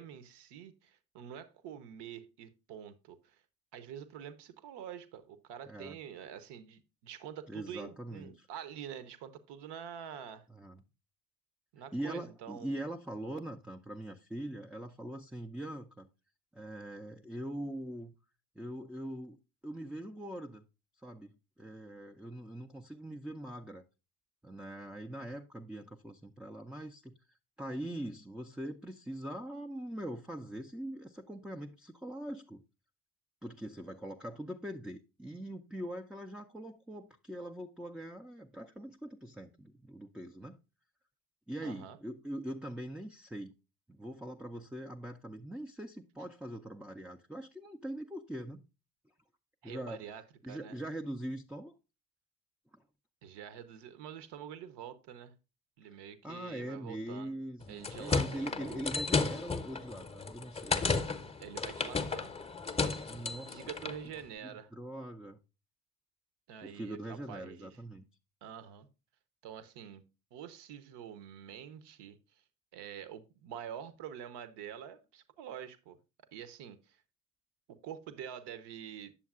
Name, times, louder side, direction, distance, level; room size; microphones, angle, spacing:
voice 1, 0.0-3.4 3.7-10.5 11.7-12.8 41.6-42.0 49.6-50.2 50.5-50.8 53.2-55.3 55.8-57.3 57.7-58.8 61.4-62.4 63.5-64.7 66.5-67.8 68.4-68.9 69.4-70.0 70.3-72.2 72.7-76.0 76.3-77.0 77.7-79.1, right 9 dB, 60° right, 0.9 m, -46 dB
voice 2, 5.7-6.0 7.5-8.5 10.5-10.8 11.9-16.1 16.5-18.1 18.6-19.4 19.6-20.6 21.0-23.8 24.4-27.2 27.6-32.6 33.4-40.6 41.5-43.5 43.9-48.7 49.6-50.0 50.4-51.7 52.7-52.8 56.2-60.8 63.1-63.9 64.4-65.4 66.6-68.1, right 1 dB, ahead, 0.4 m, -42 dB
sound 1, 57.6-64.0, left 4 dB, 15° left, 0.7 m, -34 dB
8.6 x 7.0 x 2.4 m
hypercardioid pair, 55°, 47 cm